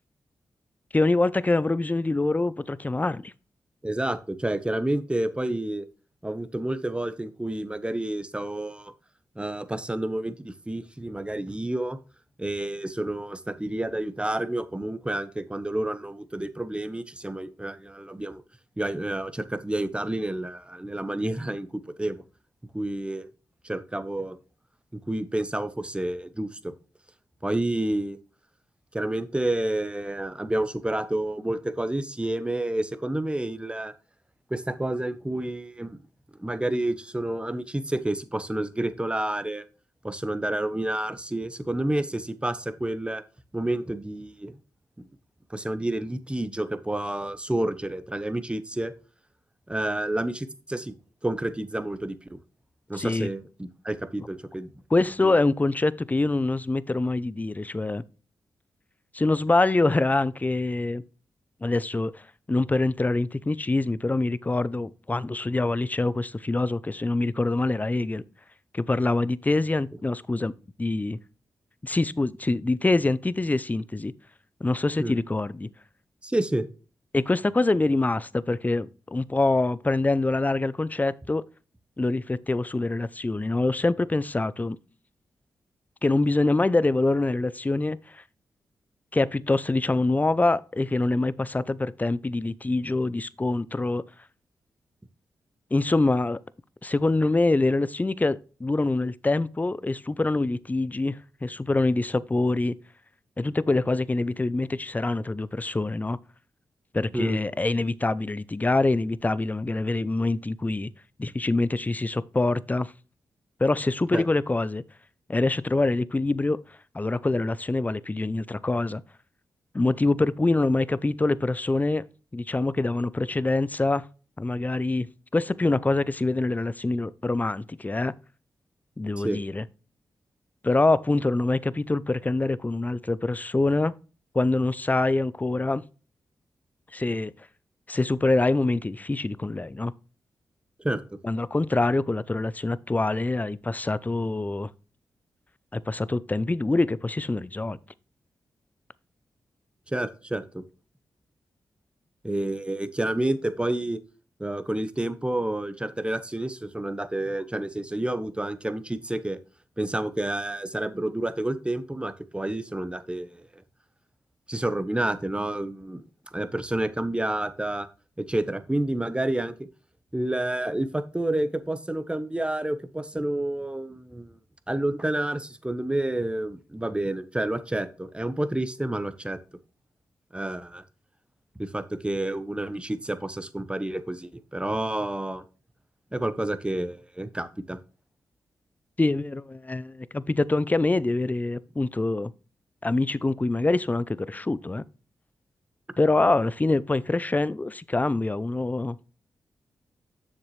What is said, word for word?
che ogni volta che avrò bisogno di loro potrò chiamarli. Esatto, cioè chiaramente poi ho avuto molte volte in cui magari stavo eh, passando momenti difficili, magari io, e sono stati lì ad aiutarmi o comunque anche quando loro hanno avuto dei problemi, ci siamo, ai- eh, lo abbiamo- io eh, ho cercato di aiutarli nel- nella maniera in cui potevo, in cui cercavo, in cui pensavo fosse giusto. Poi chiaramente abbiamo superato molte cose insieme e secondo me il- questa cosa in cui magari ci sono amicizie che si possono sgretolare, possono andare a rovinarsi, secondo me se si passa quel momento di, possiamo dire, litigio che può sorgere tra le amicizie, eh, l'amicizia si concretizza molto di più. Non so Sì, se hai capito ciò che questo è dico. un concetto che io non, non smetterò mai di dire, cioè, se non sbaglio era anche, adesso non per entrare in tecnicismi, però mi ricordo quando studiavo al liceo questo filosofo che se non mi ricordo male era Hegel, che parlava di tesi, an- no scusa, di, sì, scusa, sì, di tesi, antitesi e sintesi, non so se ti Mm. ricordi. Sì, sì. E questa cosa mi è rimasta perché un po' prendendo alla larga il concetto lo riflettevo sulle relazioni, no? Ho sempre pensato che non bisogna mai dare valore a una relazione che è piuttosto, diciamo, nuova e che non è mai passata per tempi di litigio, di scontro. Insomma, secondo me le relazioni che durano nel tempo e superano i litigi e superano i dissapori e tutte quelle cose che inevitabilmente ci saranno tra due persone, no? Mm. Perché è inevitabile litigare, è inevitabile magari avere momenti in cui difficilmente ci si sopporta, però se superi Eh, quelle cose e riesci a trovare l'equilibrio, allora quella relazione vale più di ogni altra cosa. Il motivo per cui non ho mai capito le persone, diciamo, che davano precedenza a magari... Questa è più una cosa che si vede nelle relazioni ro- romantiche, eh? Devo sì. dire. Però appunto non ho mai capito il perché andare con un'altra persona quando non sai ancora se, se supererai i momenti difficili con lei, no? Certo. Quando al contrario con la tua relazione attuale hai passato, hai passato tempi duri che poi si sono risolti. Certo, certo. E chiaramente poi eh, con il tempo certe relazioni si sono andate, cioè nel senso io ho avuto anche amicizie che pensavo che eh, sarebbero durate col tempo, ma che poi sono andate, si sono rovinate, no? La persona è cambiata, eccetera. Quindi magari anche il, il fattore che possano cambiare o che possano mh, allontanarsi, secondo me va bene, cioè lo accetto. È un po' triste, ma lo accetto. Eh, il fatto che un'amicizia possa scomparire così, però è qualcosa che capita. Sì, è vero, è è capitato anche a me di avere appunto amici con cui magari sono anche cresciuto, eh. Però alla fine poi crescendo si cambia, uno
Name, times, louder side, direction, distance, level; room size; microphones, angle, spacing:
voice 1, 0.9-3.3 52.9-53.3 54.9-58.0 59.1-61.0 61.6-62.2 62.5-68.2 68.7-70.5 70.8-71.2 71.8-74.1 74.6-75.7 77.1-81.4 82.0-84.8 86.0-88.2 89.1-94.0 95.7-96.4 96.8-102.8 103.4-106.2 106.9-110.9 111.2-112.9 113.6-114.8 115.3-116.6 116.9-119.0 119.7-122.0 122.3-124.1 124.4-125.1 125.3-128.1 129.0-129.6 130.6-133.9 134.3-135.8 136.9-137.3 137.9-139.9 141.2-144.7 145.7-147.8 189.0-192.3 192.8-194.8 196.0-199.0, left 2 dB, 20° left, 0.5 m, -25 dB
voice 2, 3.8-5.9 6.2-8.9 9.4-12.0 12.4-18.4 18.8-22.2 22.7-23.3 23.6-24.4 25.1-26.7 27.4-28.2 28.9-33.9 34.5-36.0 36.4-39.6 40.0-43.2 43.5-44.6 45.5-48.9 49.7-50.9 51.2-52.4 52.9-54.7 55.2-55.3 75.0-75.1 76.2-76.6 107.1-107.4 114.1-114.2 129.2-129.4 140.8-141.0 149.9-150.6 152.2-154.0 154.4-159.4 159.8-163.4 164.5-166.0 166.3-167.9 168.2-169.7 170.1-174.4 174.7-179.4 180.3-180.8 181.6-185.4 186.1-187.8, right 1 dB, 15° right, 0.9 m, -29 dB
7.1 x 6.5 x 3.2 m
supercardioid pair, 45°, 8 cm